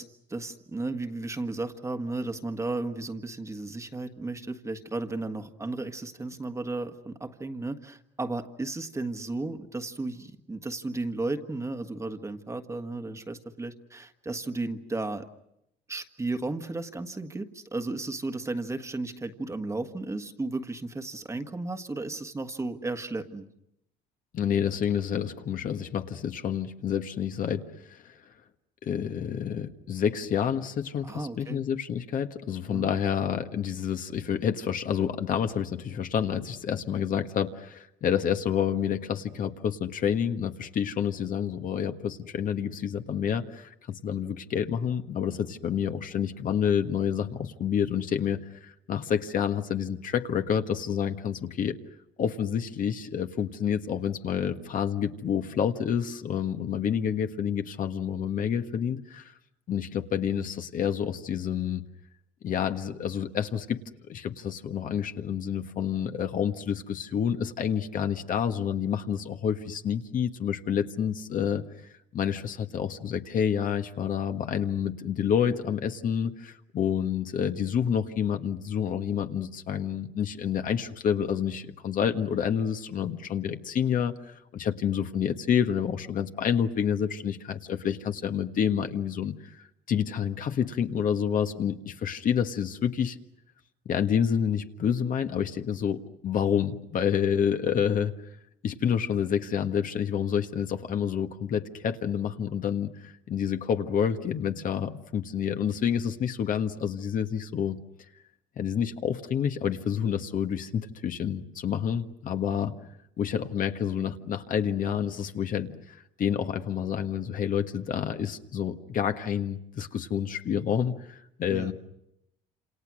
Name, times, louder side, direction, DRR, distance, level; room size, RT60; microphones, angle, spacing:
voice 1, 0.0-15.3 15.9-23.5 31.0-31.6 32.7-32.9 121.5-121.7, right 2 dB, 15° right, 7 dB, 1.6 m, -34 dB
voice 2, 24.3-28.1 28.8-51.8 52.2-59.3 59.7-61.8 62.4-63.8 64.1-71.6 72.1-93.2 93.8-98.1 98.6-107.8 108.6-112.7 113.2-121.7, left 8 dB, 55° left, 7 dB, 1.6 m, -28 dB
28.5 x 28.0 x 6.4 m, 0.81 s
cardioid pair, 110°, 17 cm